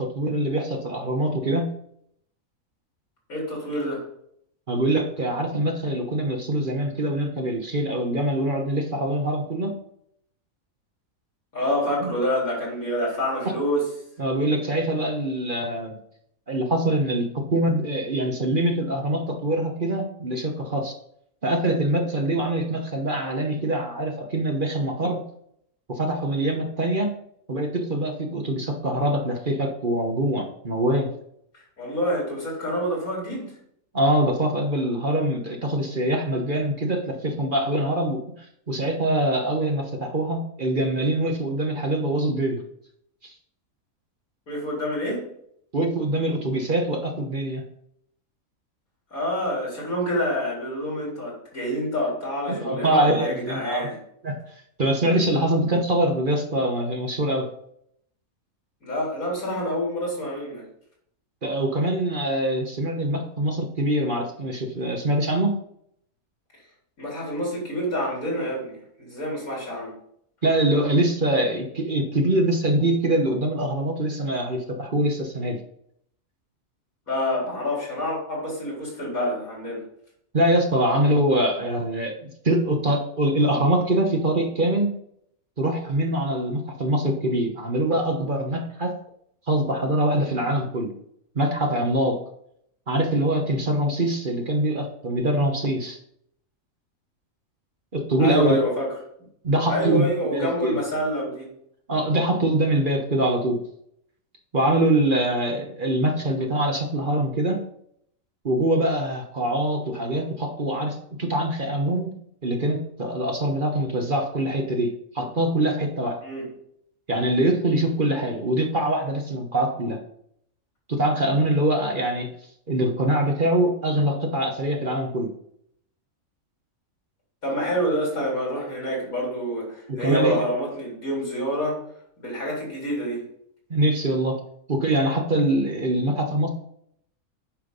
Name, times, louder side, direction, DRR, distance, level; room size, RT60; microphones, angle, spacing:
voice 1, 0.0-1.7 4.7-9.7 12.0-12.1 14.2-16.0 16.5-20.9 21.4-25.2 25.9-27.1 27.5-31.1 33.9-38.2 38.7-42.6 43.2-43.3 45.7-47.6 52.5-53.9 54.2-54.4 54.8-57.5 61.4-65.5 70.4-75.6 80.3-84.9 85.6-89.0 89.5-91.0 91.3-92.2 92.9-96.0 97.9-98.6 99.4-100.0 100.3-100.7 101.9-103.6 104.5-107.6 108.4-112.1 112.4-116.2 117.1-120.0 120.9-122.3 122.7-125.3 129.9-130.4 133.7-134.4 134.7-136.5, right 1 dB, 40° right, 2 dB, 1.2 m, -24 dB
voice 2, 3.3-4.0 11.5-13.8 31.5-33.5 44.5-45.2 49.1-54.0 58.8-60.7 67.0-69.9 77.1-79.9 98.2-98.9 99.7-101.5 116.2-116.5 127.4-131.8 132.2-133.2, equal, 80° left, -3 dB, 4.3 m, -27 dB
8.9 x 5.8 x 3.9 m, 0.70 s
omnidirectional pair, 1.5 m